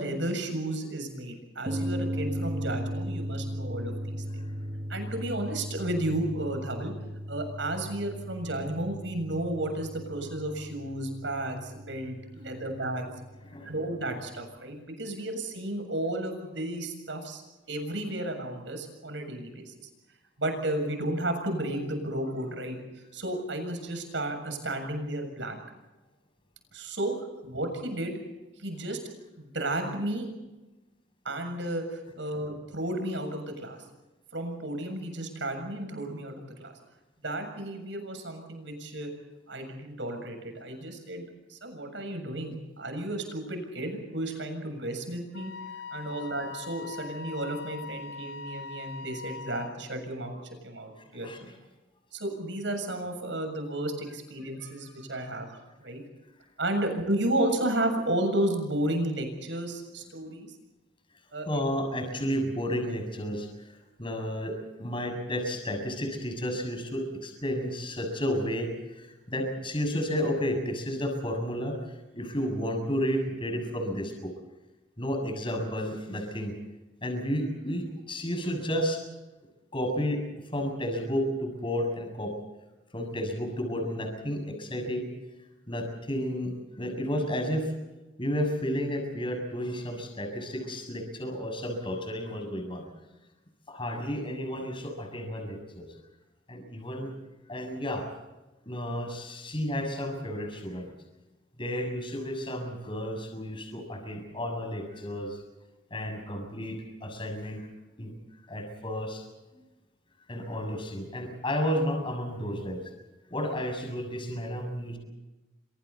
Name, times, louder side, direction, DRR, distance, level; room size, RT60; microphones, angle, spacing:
voice 1, 0.0-4.2 4.9-6.9 7.3-13.1 13.6-17.4 17.7-19.7 20.4-22.8 23.1-25.6 26.7-28.2 28.6-29.0 29.4-30.3 31.3-33.8 34.3-36.7 37.2-39.1 39.5-45.5 45.9-50.4 50.6-51.5 52.1-55.5 55.8-56.0 56.6-60.5 61.3-61.7, right 1 dB, 80° right, 5 dB, 7.2 m, -33 dB
sound 1, 1.7-14.6, equal, 30° right, 1.1 m, -37 dB
Wind instrument woodwind instrument, 45.3-49.8, left 4 dB, 75° left, 4.1 m, -41 dB
voice 2, 61.5-63.5 64.0-71.8 72.1-74.3 75.0-76.5 77.0-79.0 79.7-80.3 80.5-82.3 82.9-85.1 85.7-87.7 88.2-92.9 93.7-95.9 96.5-97.1 97.5-98.1 98.7-100.9 101.6-105.4 105.9-107.7 108.0-108.1 108.4-109.3 109.5-109.6 110.3-112.8 113.3-115.0, equal, 30° left, 4 dB, 7.1 m, -32 dB
30.0 x 26.0 x 4.2 m, 1.1 s
head